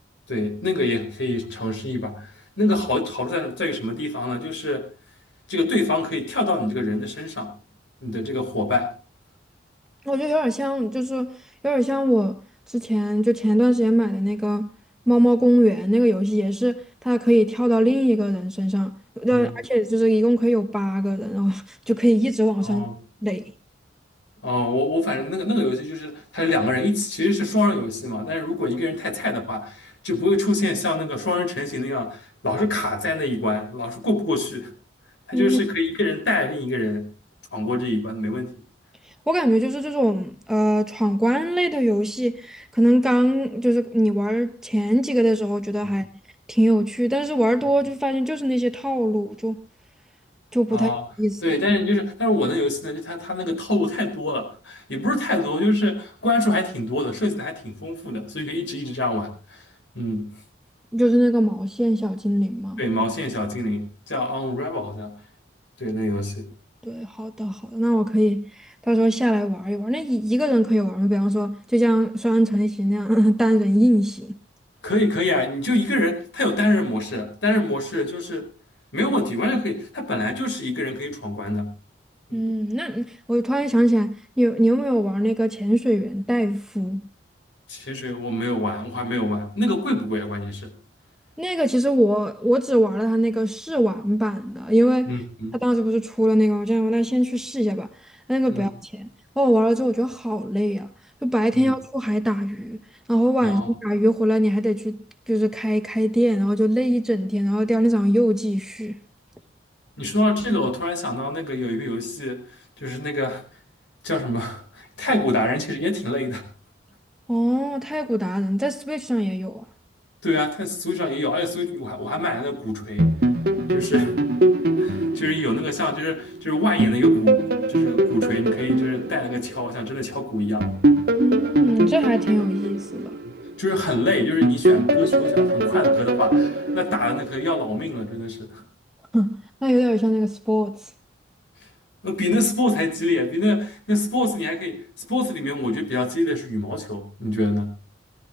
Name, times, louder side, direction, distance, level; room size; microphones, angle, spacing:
voice 1, 0.3-2.3 2.6-4.9 5.5-7.5 8.0-8.9 19.3-19.5 22.6-22.9 24.4-34.7 35.3-37.1 37.5-38.5 45.8-45.9 50.7-51.0 51.4-59.3 59.9-60.4 62.8-65.2 65.8-66.5 74.8-78.5 78.9-81.7 82.3-82.4 87.7-90.7 95.1-95.6 98.5-98.7 101.5-101.7 103.4-103.7 110.0-112.4 112.8-113.4 114.0-116.5 120.2-123.1 123.7-124.2 124.8-130.7 133.6-138.6 142.0-147.7, left 1 dB, 75° left, 4.5 m, -25 dB
voice 2, 10.1-11.3 11.6-12.4 12.7-14.7 15.1-22.9 23.2-23.4 35.3-35.6 39.3-46.1 46.5-49.6 50.5-50.9 51.2-51.4 60.9-62.8 66.8-74.4 82.3-87.0 91.4-95.1 95.6-97.9 98.3-99.1 99.4-100.9 101.2-102.8 103.1-105.0 105.3-109.0 117.3-119.6 131.2-133.1 139.1-140.8, equal, 5° right, 0.9 m, -21 dB
sound 1, 123.0-126.3 126.8-130.0 130.6-133.9 134.4-137.7, right 1 dB, 55° right, 1.8 m, -21 dB
19.5 x 13.5 x 3.8 m
head